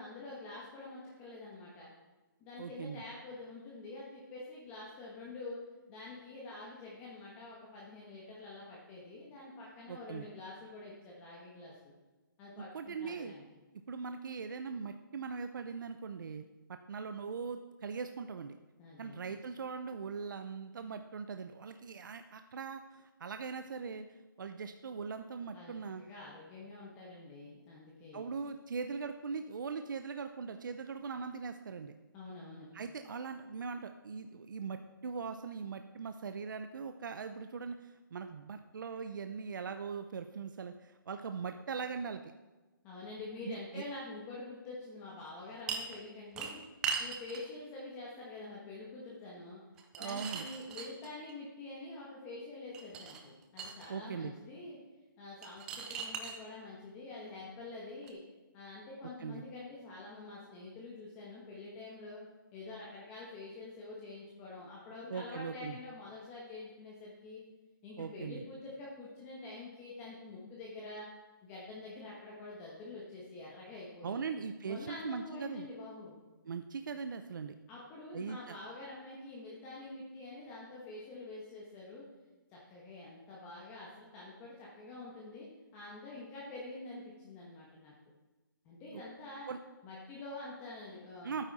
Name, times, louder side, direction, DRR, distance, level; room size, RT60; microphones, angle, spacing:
voice 1, 0.0-1.9 2.4-5.6 5.9-11.9 12.4-13.4 18.8-19.2 25.5-25.7 26.0-28.3 32.1-32.7 42.8-46.6 47.0-49.6 50.0-54.8 55.2-58.2 58.5-62.2 62.5-67.4 67.8-71.0 71.4-74.2 74.7-76.1 77.7-82.0 82.5-87.9 88.6-89.5 89.8-91.4, left 2 dB, 15° left, -5 dB, 1.3 m, -47 dB
voice 2, 2.6-3.0 9.9-10.3 12.6-13.3 13.9-16.4 16.7-18.6 19.0-24.1 24.4-26.0 28.1-31.9 32.7-42.2 43.5-43.8 50.0-50.5 53.9-54.3 59.2-59.4 65.1-65.8 68.0-68.4 74.0-75.7 76.4-77.5 78.1-78.6 88.8-89.0 89.5-89.6 91.2-91.4, right 5 dB, 60° right, 8 dB, 0.7 m, -40 dB
sound 1, 45.7-46.0 46.4-47.5 49.8-51.3 52.7-53.9 55.4-56.4 58.0-58.1, right 6 dB, 5° right, 0.3 m, -39 dB
12.0 x 9.2 x 4.2 m, 1.2 s
hypercardioid pair, 170°, 12 cm